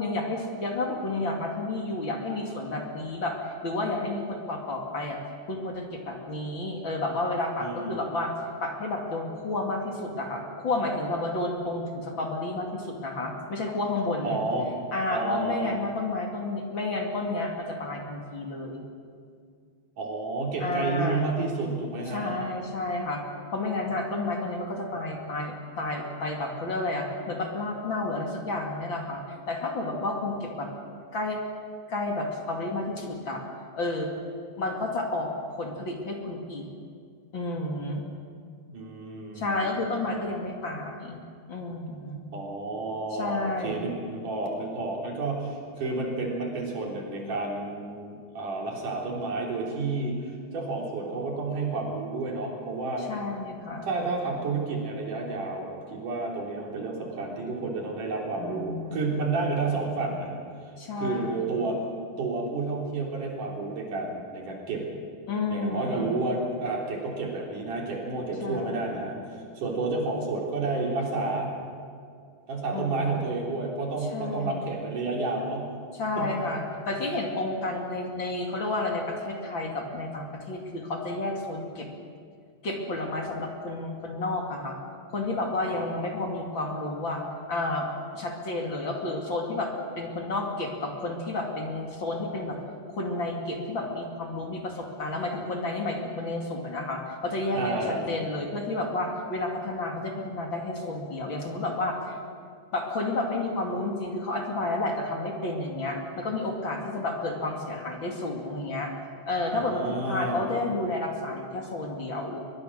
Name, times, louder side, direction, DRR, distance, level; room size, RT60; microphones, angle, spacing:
voice 1, 0.0-5.2 5.5-8.3 8.6-14.4 14.9-18.8 20.6-21.3 22.1-23.2 23.5-30.7 31.1-31.4 31.9-33.4 33.8-34.1 34.6-35.3 35.6-36.7 37.3-38.0 39.4-41.2 41.5-42.2 43.1-43.9 53.1-53.9 58.4-59.1 60.8-61.5 65.3-66.1 68.4-69.0 72.7-73.2 74.1-74.7 76.0-81.9 82.6-84.8 85.1-87.2 87.5-87.9 88.1-89.7 90.0-92.6 92.9-102.2 102.7-108.9 109.3-112.4, left 2 dB, 40° left, 1 dB, 2.8 m, -31 dB
voice 2, 7.6-8.1 14.2-14.7 15.1-15.7 20.0-22.2 38.7-40.1 42.3-53.1 53.8-60.4 61.0-61.8 62.2-64.9 65.5-71.5 72.5-75.7 76.2-76.4 76.9-77.0 85.7-85.9 97.5-98.1 109.5-110.5, right 3 dB, 90° right, -1 dB, 5.1 m, -31 dB
22.5 x 22.0 x 6.5 m, 2.3 s
omnidirectional pair, 3.5 m